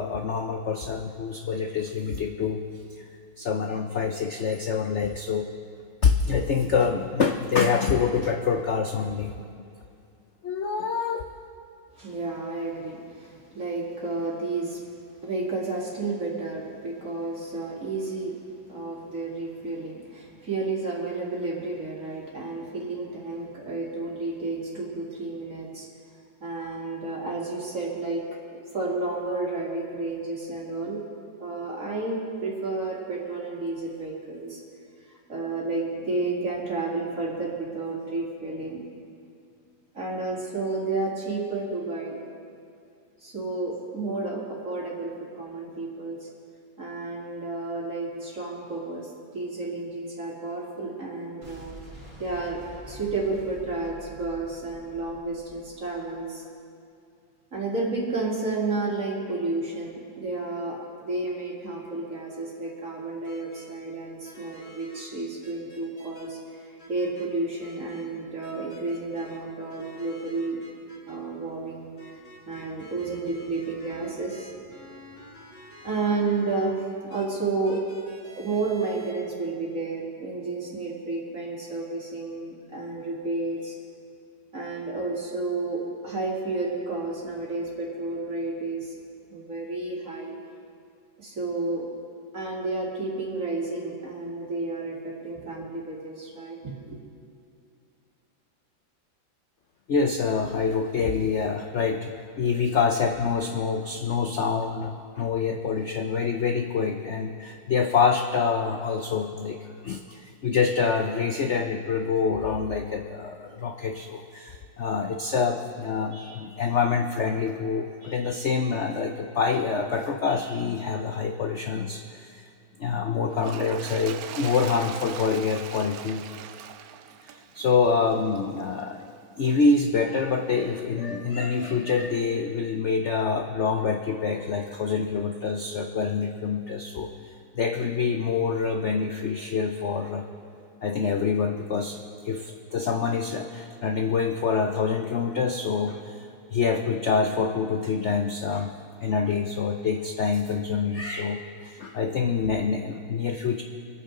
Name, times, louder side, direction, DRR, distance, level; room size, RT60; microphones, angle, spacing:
voice 1, 0.0-2.6 3.4-5.5 6.0-9.5 10.4-11.3 99.9-109.6 109.8-122.4 122.8-126.2 127.3-129.1 129.4-140.3 140.8-142.0 142.2-148.7 149.0-153.6, left 5 dB, 85° left, 4 dB, 0.6 m, -26 dB
voice 2, 12.0-14.8 15.2-18.4 18.7-25.9 26.4-28.2 28.5-31.0 31.4-34.6 35.3-38.8 39.9-42.2 43.2-46.3 46.8-51.7 52.2-52.6 52.8-56.4 57.5-70.6 71.1-72.2 72.5-74.5 75.8-77.8 78.4-83.7 84.5-88.9 89.3-90.3 91.2-91.9 92.3-97.0, right 3 dB, 40° right, -4 dB, 3.0 m, -31 dB
Boom, 51.4-56.3, right 1 dB, 15° right, 3.4 m, -47 dB
sound 1, 63.2-63.7 64.2-65.0 65.4-66.2 66.8-67.3 67.6-68.0 68.4-69.4 69.7-71.2 72.0-76.7 77.1-77.2 77.6-79.1, equal, 60° left, 3.6 m, -49 dB
Toilet flush, 123.3-128.8 129.5-129.6, right 10 dB, 80° right, 0.8 m, -40 dB
26.0 x 9.3 x 3.7 m, 2.4 s
omnidirectional pair, 2.1 m